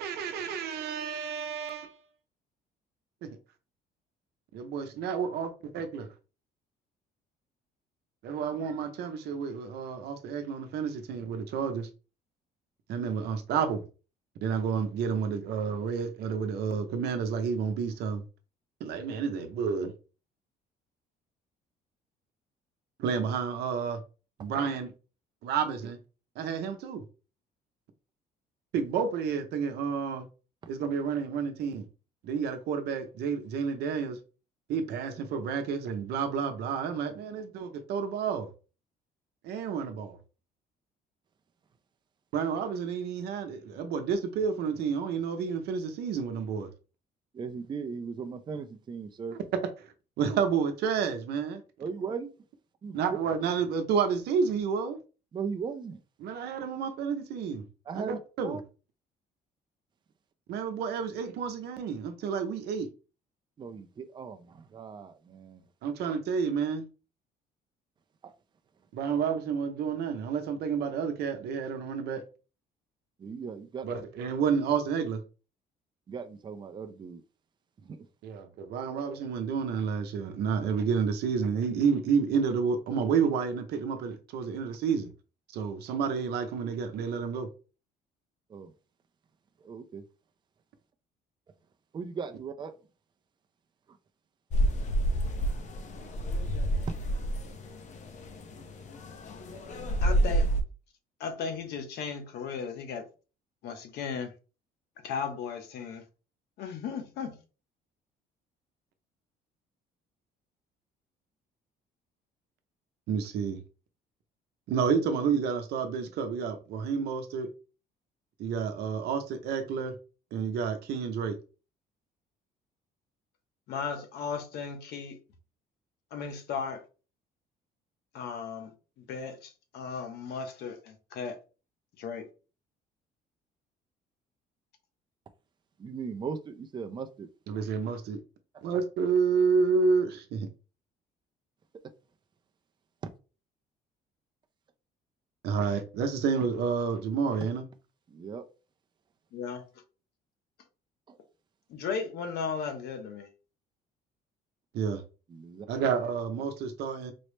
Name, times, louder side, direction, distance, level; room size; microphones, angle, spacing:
voice 1, 0.0-2.0 3.2-3.3 4.5-6.1 8.2-11.9 12.9-13.8 14.4-18.2 18.8-19.9 23.0-24.0 24.4-24.9 25.4-26.0 26.4-27.0 28.7-30.3 30.7-31.9 32.2-34.2 34.7-38.5 39.4-40.2 42.3-46.7 49.8-51.6 52.9-55.0 56.2-57.7 57.9-58.6 60.5-62.9 65.8-66.9 68.9-72.2 73.8-75.2 78.2-85.1 85.5-87.5 113.1-113.6 114.7-117.5 118.4-119.9 120.3-121.4 137.5-138.2 138.6-140.5 145.4-147.7 154.7-155.0 155.7-157.1, right 6 dB, 75° right, 0.7 m, -30 dB
voice 2, 47.3-49.4 51.8-52.3 52.8-53.0 55.3-56.0 57.9-58.6 63.6-65.7 68.2-68.3 73.2-74.0 76.1-77.2 77.8-78.1 88.5-88.7 89.6-90.0 91.9-92.8 135.8-137.3 148.1-148.5 151.1-151.2 155.3-155.7, right 6 dB, 25° right, 0.4 m, -38 dB
sound 1, 94.5-100.6, right 1 dB, 45° left, 0.6 m, -29 dB
voice 3, 100.0-100.5 101.2-103.1 103.6-104.3 105.0-106.0 106.6-107.4 123.7-125.2 126.1-126.8 128.1-128.7 129.1-131.4 132.0-132.3 149.3-149.6 151.7-153.3, left 6 dB, 75° left, 0.8 m, -36 dB
4.2 x 2.0 x 3.2 m
cardioid pair, 110°, 17 cm